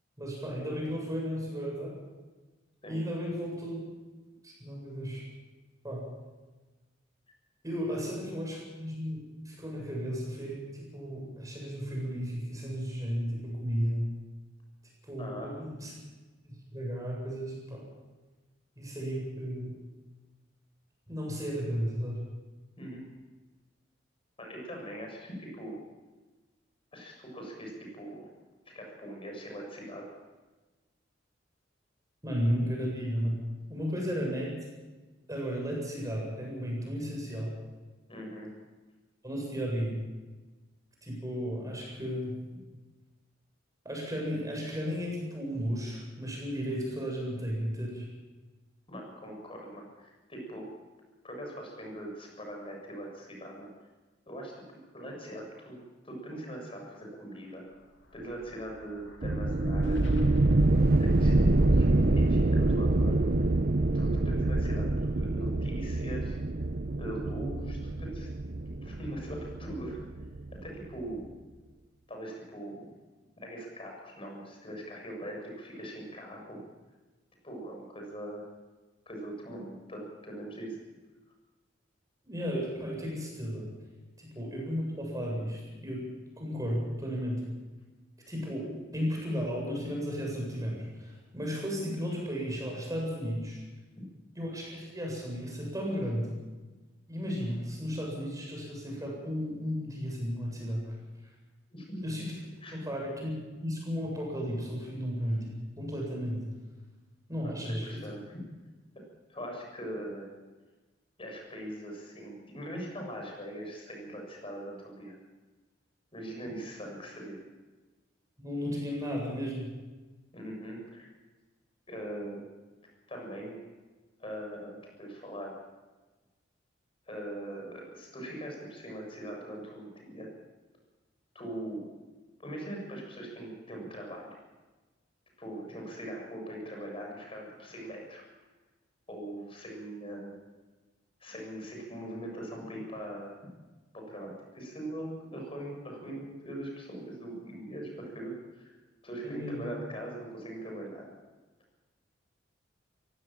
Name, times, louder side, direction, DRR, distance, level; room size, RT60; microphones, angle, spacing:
voice 1, 0.2-2.0 2.9-3.8 4.4-5.2 5.8-6.1 7.6-14.1 15.1-15.9 16.4-17.9 18.8-19.7 21.1-22.2 32.2-33.4 33.7-34.5 35.3-37.5 39.2-39.9 41.0-42.3 43.8-48.1 82.2-83.7 84.2-86.0 86.4-87.4 88.3-93.6 94.4-96.3 97.1-100.9 102.0-102.4 102.7-105.5 105.8-106.4 107.3-108.0 118.4-119.7 149.2-149.7, equal, 20° right, -1 dB, 7.9 m, -34 dB
voice 2, 15.2-15.5 22.8-23.0 24.4-25.8 26.9-28.3 28.7-30.2 38.1-38.5 48.9-50.7 51.2-53.7 54.3-57.7 58.1-60.2 60.8-63.2 63.9-66.4 67.0-68.3 68.6-70.1 70.5-71.3 72.1-72.9 73.4-76.6 77.4-78.5 79.1-80.8 93.9-94.0 101.7-102.0 102.6-102.8 107.4-108.4 109.0-109.1 109.3-110.3 111.2-115.2 116.1-117.4 120.3-121.1 121.9-122.4 123.1-123.6 124.2-125.5 127.1-130.3 131.3-131.9 132.4-134.4 135.4-138.2 139.1-140.3 141.2-143.3 143.9-148.7 149.0-151.1, right 1 dB, 30° left, 1 dB, 7.4 m, -41 dB
Explosion, 57.4-62.0, left 1 dB, 70° left, 2.8 m, -50 dB
sound 1, 59.2-70.7, right 2 dB, 50° right, 0.8 m, -26 dB
23.0 x 17.0 x 7.4 m, 1.2 s
head